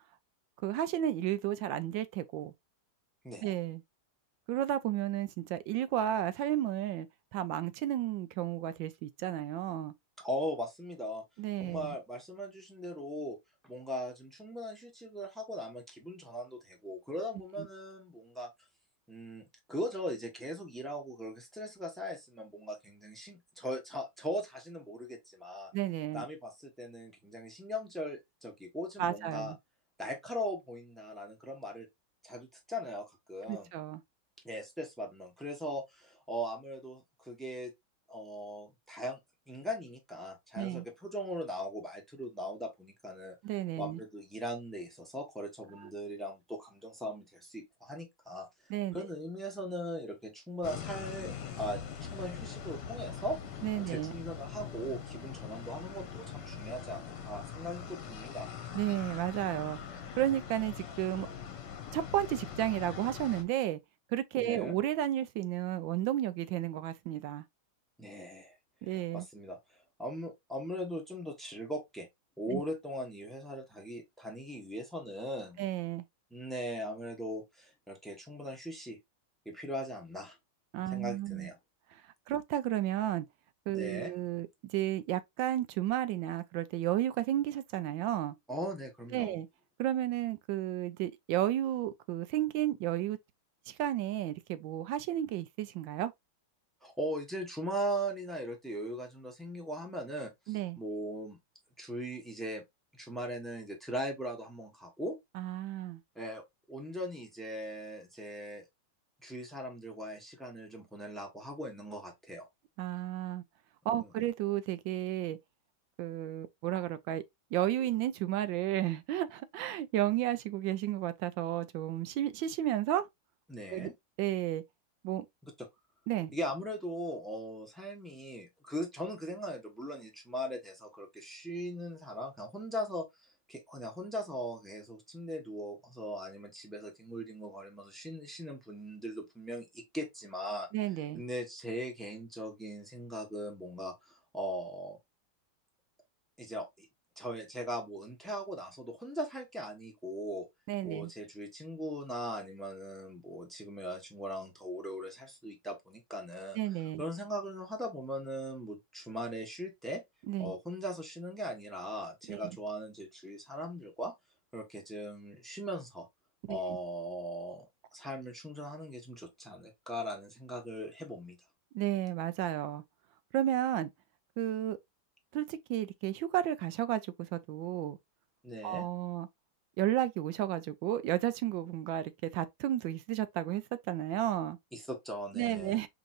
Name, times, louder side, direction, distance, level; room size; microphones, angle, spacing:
voice 1, 0.6-2.5 3.4-3.8 4.5-7.1 7.3-9.9 11.4-11.9 17.6-17.7 25.7-26.2 29.0-29.6 33.5-34.0 40.6-40.8 43.4-44.0 45.8-45.9 48.7-49.0 53.6-54.1 58.7-59.8 60.2-61.3 61.9-63.8 64.1-67.4 68.8-69.3 72.5-72.6 75.6-76.0 80.7-81.5 82.3-83.3 83.7-88.4 89.1-89.5 89.8-93.2 93.7-96.1 100.5-100.8 105.3-106.0 112.8-113.4 113.9-115.4 116.0-117.2 117.5-123.1 123.7-123.9 124.2-124.6 125.0-125.3 126.1-126.4 140.7-141.2 150.7-151.1 156.5-157.0 160.3-160.5 162.3-162.6 166.5-166.8 171.7-172.8 173.3-173.9 174.4-174.8 175.3-178.0 178.6-179.3 179.8-184.6 185.3-185.9, right 13 dB, 75° right, 1.2 m, -32 dB
voice 2, 10.2-11.2 11.6-13.4 13.6-18.5 19.1-25.7 26.1-29.5 30.0-31.9 32.2-33.7 34.4-37.7 38.1-39.2 39.5-43.4 43.8-48.5 48.9-58.5 64.4-64.8 68.0-68.5 68.8-69.6 70.0-72.1 72.4-75.6 76.3-79.0 79.4-80.4 80.9-81.6 83.7-84.1 88.5-89.4 96.8-101.4 101.8-102.6 102.9-105.2 106.1-106.4 106.7-108.7 109.2-112.5 114.0-114.1 123.5-123.9 125.6-125.7 126.3-133.1 133.5-140.7 141.1-145.0 146.4-146.9 147.2-150.5 150.8-156.6 157.0-160.0 160.4-164.1 164.5-166.1 166.5-167.7 167.9-171.4 178.4-178.9 184.7-185.8, equal, ahead, 0.7 m, -39 dB
sound 1, 50.6-63.4, left 7 dB, 65° left, 1.3 m, -42 dB
5.2 x 2.9 x 2.5 m
omnidirectional pair, 2.2 m